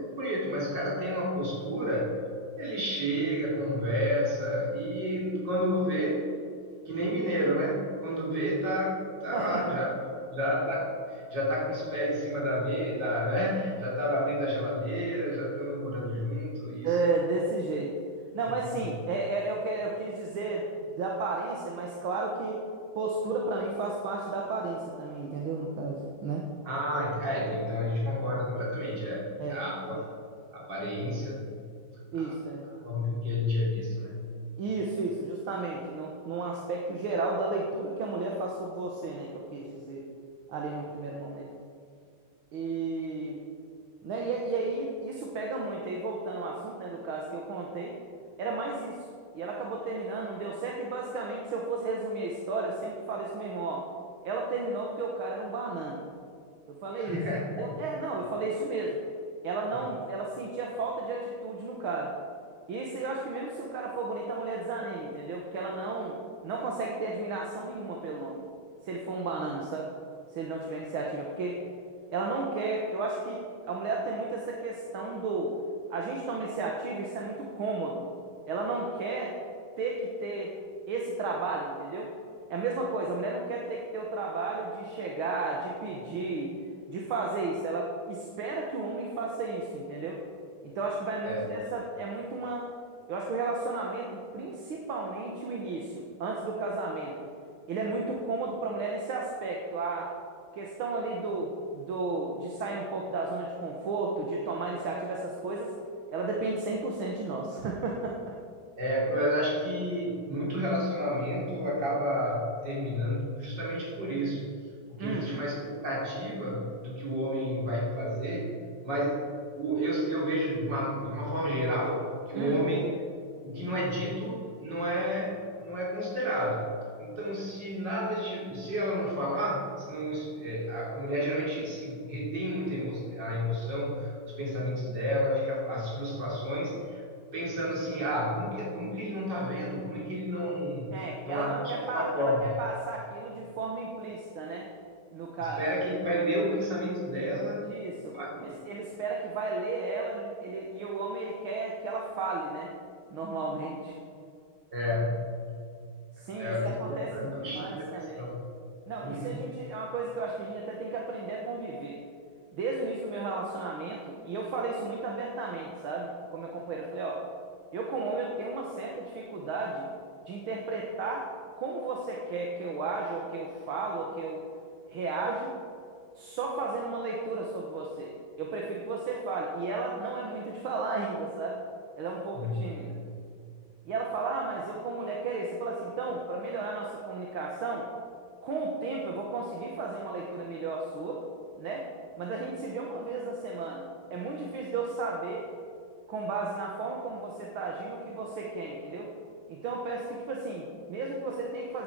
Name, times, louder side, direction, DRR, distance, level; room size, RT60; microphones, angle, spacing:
voice 1, 0.2-2.2 2.6-6.2 6.9-9.9 10.3-17.1 18.7-18.8 26.6-30.0 30.5-31.5 32.2-32.3 32.8-34.3 56.9-57.7 91.2-91.5 108.8-114.5 114.9-118.5 118.8-119.2 119.6-123.0 123.4-126.6 127.0-137.0 137.3-141.0 141.2-142.5 145.4-147.7 148.1-148.3 154.7-155.4 156.3-157.7 158.2-158.5 159.0-159.4 182.3-183.1, equal, 55° right, -5 dB, 4.0 m, -31 dB
voice 2, 9.3-9.8 16.8-17.9 18.3-22.6 22.9-26.4 29.4-29.6 29.9-30.0 32.1-32.6 34.6-40.0 40.5-41.5 42.5-43.4 44.0-48.0 48.4-49.0 49.3-53.8 54.2-56.1 56.7-57.2 57.6-59.0 59.4-62.2 62.7-66.2 66.4-68.5 68.8-69.9 70.3-71.6 72.1-73.4 73.6-75.5 75.9-78.1 78.5-79.4 79.8-80.5 80.9-82.1 82.5-86.5 86.9-90.2 90.6-92.7 93.1-97.3 97.7-100.1 100.5-105.7 106.1-108.3 115.0-115.3 122.4-122.6 140.9-144.7 145.1-145.6 147.7-152.7 153.1-154.0 156.2-158.3 158.9-162.0 162.5-167.2 167.7-169.9 170.3-171.3 171.6-174.4 174.9-175.5 176.2-181.6 182.0-182.9 183.9-187.9 188.4-191.2 191.6-191.9 192.2-193.9 194.1-195.5 196.1-199.1 199.5-201.8, right 3 dB, 75° right, 0 dB, 2.1 m, -33 dB
15.5 x 9.4 x 5.0 m, 2.3 s
omnidirectional pair, 2.4 m